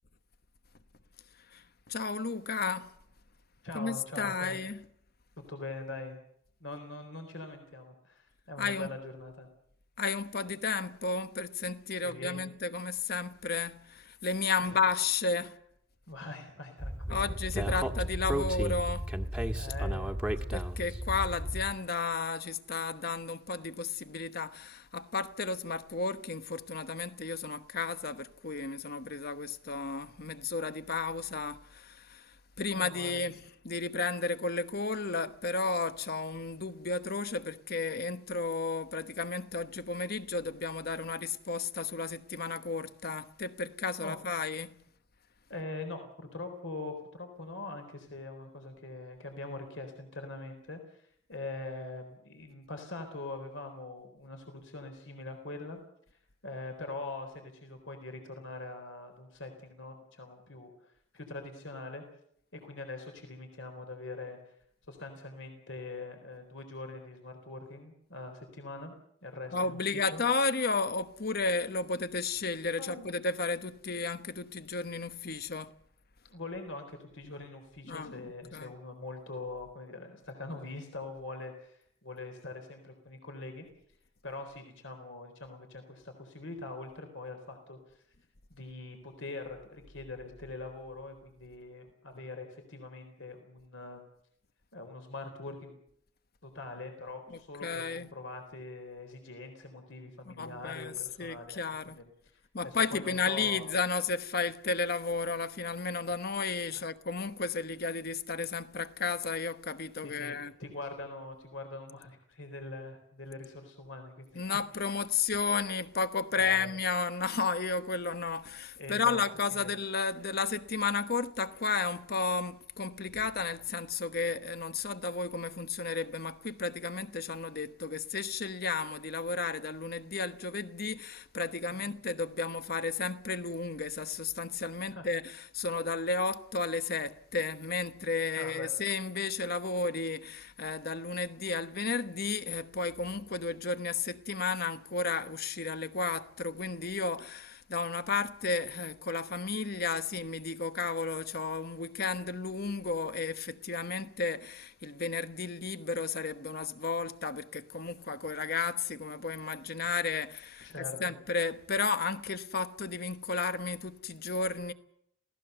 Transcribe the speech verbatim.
Ciao Luca, come Ciao, ciao Cami, stai? tutto bene, dai, non, non- non ci lamentiamo, è una Hai un, bella giornata. hai un po' di tempo per sentire Sì, ovviamente come sempre le mie ambasce. vai, vai tranquillo. Oggi si Their tratta hot di protein lavoro can pace on Eh, our perché breakdowns. qua l'azienda ci sta dando un po' di possibilità. A parte lo smart working, fortunatamente io sono a casa, per cui mi sono presa questa mezz'ora di pausa prima meno male. di, di riprendere con le call, però ho un dubbio atroce perché entro praticamente oggi pomeriggio dobbiamo dare una risposta sulla settimana corta. Te per caso la Oh, fai? eh, no, purtroppo, purtroppo no, anche se è una cosa che, che abbiamo richiesto internamente. Eh, in passato avevamo una soluzione simile a quella, eh, però si è deciso poi di ritornare a- ad un setting, no, diciamo, più, più tradizionale e quindi adesso ci limitiamo ad avere sostanzialmente eh, due giorni di smart working a settimana, e il È resto in ufficio. obbligatorio oppure lo potete scegliere, cioè Ah, potete fare tutti, anche tutti i giorni in ufficio? volendo anche tutti i giorni in ufficio, Ah, se, ok. se uno è molto, come dire, staccanovista o vuole, vuole stare sempre con i colleghi, però sì, diciamo, diciamo che c'è questa possibilità, oltre poi al fatto di poter richiedere il telelavoro e quindi avere effettivamente un, eh, uno smart working totale, però Ok, solo per comprovate esigenze, motivi familiari o vabbè, sì, è personali. Ecco, chiaro. quindi Ma adesso poi ti poi non so. penalizzano se fai il telelavoro, alla fine almeno da noi, cioè comunque se gli chiedi di stare sempre a casa, io ho capito Sì, sì, che ti guardano, ti guardano male quelli del- delle risorse umane, quindi no promozioni, poco eh, premio, no, io quello no. Però la esatto, cosa esatto. del- della settimana corta qua è un po' complicata nel senso che eh, non so da voi come funzionerebbe, ma qui praticamente ci hanno detto che se scegliamo di lavorare dal lunedì al giovedì, Mhm. praticamente dobbiamo fare sempre lunghe, sa- Ah, sostanzialmente sono dalle otto alle sette, ah, mentre beh, se invece lavori eh, dal lunedì al venerdì, e poi comunque due giorni a settimana ancora uscire alle quattro. Quindi io da una parte eh, con la famiglia sì, mi dico cavolo, ho un weekend lungo e effettivamente il venerdì libero sarebbe una svolta perché comunque con i ragazzi, come puoi immaginare, è certo. sempre, però anche il fatto di vincolarmi tutti i giorni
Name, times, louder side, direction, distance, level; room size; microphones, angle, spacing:
voice 1, 1.5-2.9 3.7-4.9 8.6-8.9 10.0-15.6 17.1-19.1 20.5-32.3 32.6-44.7 69.5-75.7 77.8-78.7 97.3-98.1 100.2-102.0 102.5-110.5 114.3-164.7, left 4 dB, 55° left, 1.1 m, -33 dB
voice 2, 3.6-4.6 5.4-6.2 6.6-9.5 12.0-12.4 14.6-14.8 16.1-17.9 19.5-20.2 32.7-33.2 44.0-44.2 45.5-55.8 56.4-62.0 62.5-64.5 64.9-69.0 69.2-70.2 72.8-73.1 76.3-83.7 84.2-88.0 88.5-94.1 94.7-95.8 96.4-102.1 102.3-103.7 106.7-106.8 110.0-114.4 114.7-114.8 116.4-116.7 118.8-119.2 119.5-119.7 131.7-131.9 134.8-135.1 138.4-138.7 160.6-161.1, left 2 dB, 70° left, 4.0 m, -43 dB
Speech, 16.8-21.7, equal, 5° right, 1.5 m, -33 dB
27.0 x 17.5 x 6.8 m
head